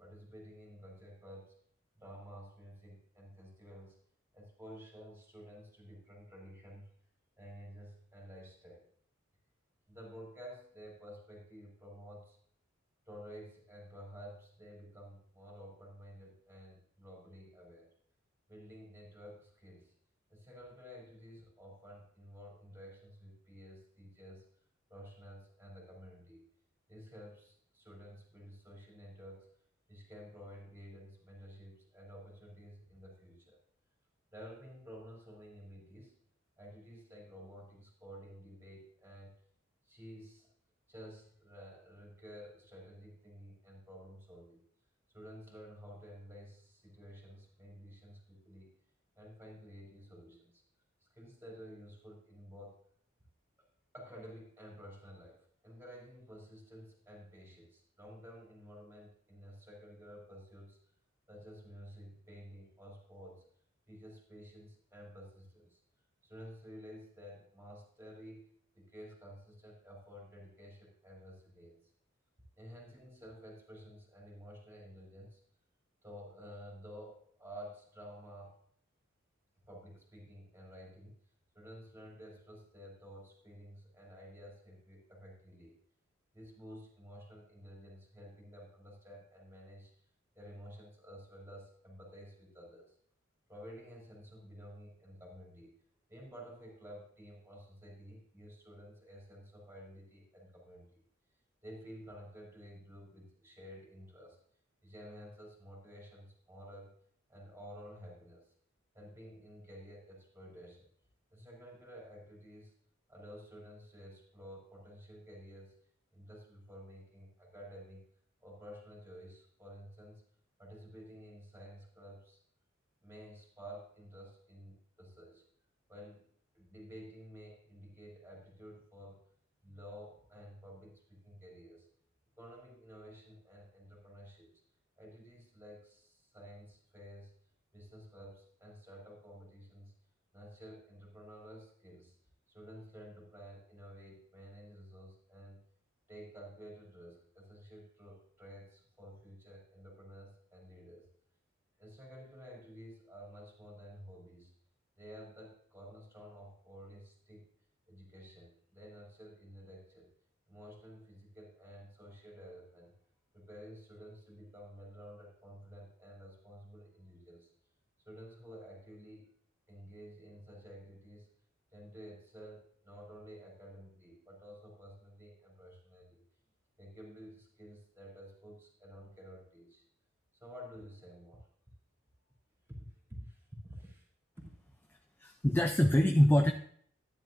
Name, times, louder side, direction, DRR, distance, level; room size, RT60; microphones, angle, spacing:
voice 1, 0.0-1.5 2.0-4.0 4.3-6.9 7.4-8.8 9.9-12.4 13.0-17.9 18.5-19.9 20.3-24.4 24.9-26.4 26.9-29.5 29.9-33.6 34.3-36.1 36.6-39.3 39.8-40.5 40.9-44.6 45.1-48.7 49.2-50.6 51.0-52.8 53.9-60.8 61.3-63.4 63.9-65.8 66.2-68.4 68.7-71.8 72.6-75.4 76.0-78.6 79.7-81.2 81.5-85.8 86.3-89.9 90.3-93.0 93.5-95.7 96.1-101.0 101.6-104.4 104.8-106.9 107.3-108.4 108.9-110.9 111.3-112.7 113.1-118.0 118.4-120.2 120.6-122.4 123.0-125.4 125.9-126.3 126.5-129.2 129.6-131.9 132.4-134.5 135.0-137.3 137.7-139.9 140.3-142.1 142.5-145.6 146.1-151.1 151.8-154.5 155.0-157.5 157.9-160.1 160.5-162.9 163.3-167.5 168.0-169.3 169.7-171.3 171.7-176.2 176.8-179.8 180.4-181.5 182.7-184.1 184.4-184.5, equal, 10° right, -2 dB, 3.1 m, -52 dB
voice 2, 185.2-186.5, equal, 10° left, 6 dB, 0.4 m, -25 dB
13.0 x 10.5 x 2.6 m, 0.62 s
head